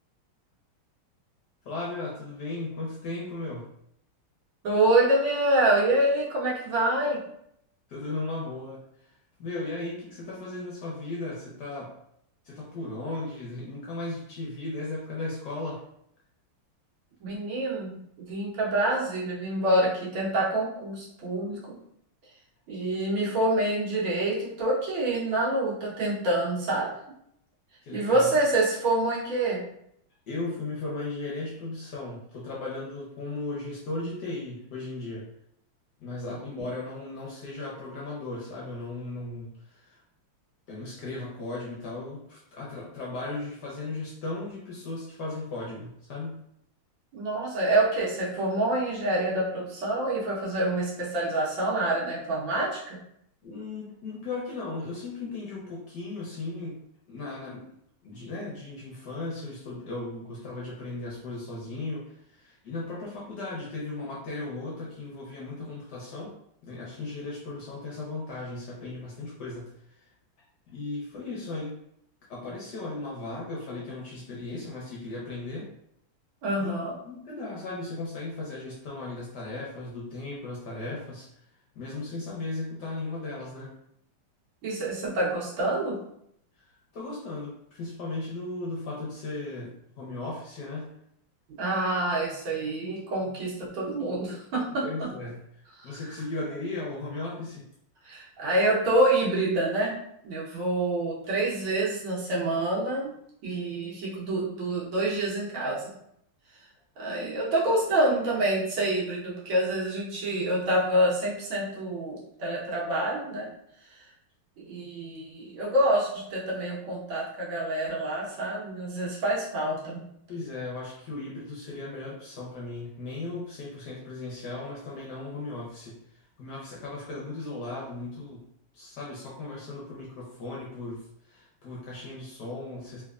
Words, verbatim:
Flávia, tudo bem? Quanto tempo, meu? Oi, Daniel. E aí, como é que vai? Tudo numa boa. Meu, e aí, o que que você tá fazendo na sua vida? Você tá, você tá por onde? Nunca mais te vi desde a época da escola. Menino, vim para Brasília, vim embora aqui tentar concurso público e me formei em direito. Tô aqui na luta tentando, sabe? Que E você, legal. você se formou em quê? Eu fui me formar em engenharia de produção. Estou trabalhando como gestor de T I hoje em dia. Mas, ah, embora eu não, não seja programador, sabe? Eu não, não, eu não escreva código e tal. Eu atra- trabalho de, fazendo gestão de pessoas que fazem código, sabe? Nossa, é o quê? Você formou em engenharia da produção e foi fazer uma especialização na área da informática? Hum, hum, pior que não. Eu sempre entendi um pouquinho, assim, na, na- de, né, de, de infância, eu, estu- eu gostava de aprender as coisas sozinho. E na própria faculdade teve uma matéria ou outra que envolvia muita computação, né? Acho que engenharia de produção tem essa vantagem, você aprende bastante coisa. E foi isso, aí apareceu ali uma vaga, eu falei que eu não tinha experiência, mas que queria aprender. E Aham. dá, sabe? Você consegue fazer a gestão ali das tarefas, do tempo das tarefas, mesmo sem saber executar nenhuma delas, né? E você está gostando? Tô gostando, principalmente do, do fato de ser home office, né? Ah, isso aí conquista todo mundo. Pois é. Você conseguiu aderir ao home office? Aí eu tô híbrida, né? Eu vou três vezes na semana e fico do- do- dois dias em casa. Aí eu tô gostando também de ser híbrido, porque às vezes a gente, eu tava cem por cento teletrabalho, né? E eu gosto de ter também o contato com a galera lá, sabe? Às vezes faz falta. Pois é, eu acho que o híbrido seria a melhor opção para mim. Nem o cem por cento presencial, mas também não o home office. O home office acaba ficando muito isolado, muito, sabe, só conversando por microfone, por, por caixinha de som.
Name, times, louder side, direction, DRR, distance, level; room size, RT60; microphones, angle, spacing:
voice 1, 1.6-3.7 7.9-9.1 9.4-11.9 12.4-15.8 27.8-28.4 30.3-35.3 36.0-40.0 40.7-46.4 53.4-56.8 57.1-57.7 58.0-66.3 66.6-70.1 70.7-71.8 72.3-75.7 76.6-76.7 77.0-81.4 81.7-83.7 86.6-90.9 94.8-97.6 120.3-128.4 128.7-133.0, left 2 dB, 65° left, -4 dB, 1.1 m, -36 dB
voice 2, 4.6-7.2 17.2-21.8 22.7-26.9 27.9-29.6 47.1-53.0 76.4-76.9 84.6-86.0 91.6-95.1 98.0-100.0 100.2-103.1 103.4-105.8 107.0-113.5 114.6-120.0, right 1 dB, 70° right, -5 dB, 1.7 m, -27 dB
3.3 x 3.3 x 2.4 m, 0.73 s
omnidirectional pair, 2.4 m